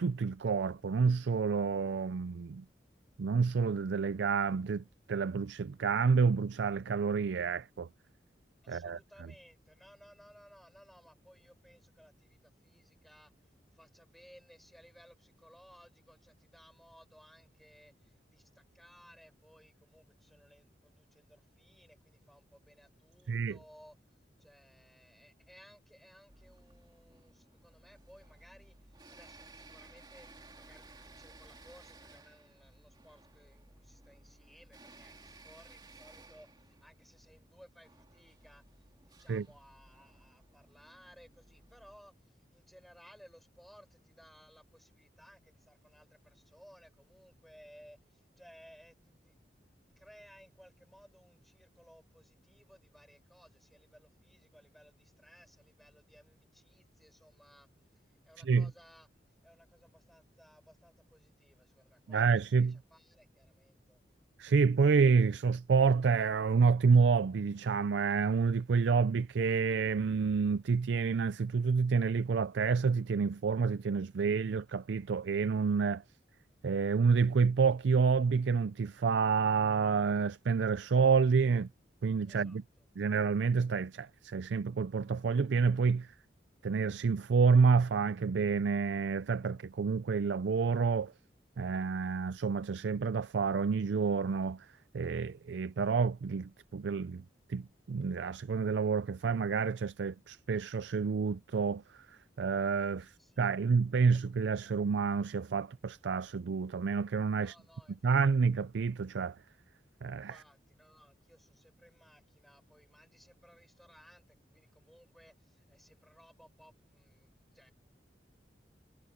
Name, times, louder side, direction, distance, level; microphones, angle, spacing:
voice 1, 0.0-2.6 3.2-7.9 8.7-9.0 23.3-23.6 39.3-39.5 58.5-58.7 62.1-62.8 64.4-76.0 76.6-81.7 82.0-82.6 83.0-86.1 86.6-91.1 91.6-94.7 94.9-97.2 97.5-107.6 108.0-109.4 110.0-110.4, right 5 dB, 80° right, 0.4 m, -29 dB
voice 2, 8.6-49.4 49.9-64.0 82.3-82.8 103.0-103.7 104.6-104.7 107.4-108.2 110.3-117.7, equal, ahead, 6.8 m, -60 dB
sound 1, 26.3-42.0, right 2 dB, 25° right, 3.1 m, -58 dB
head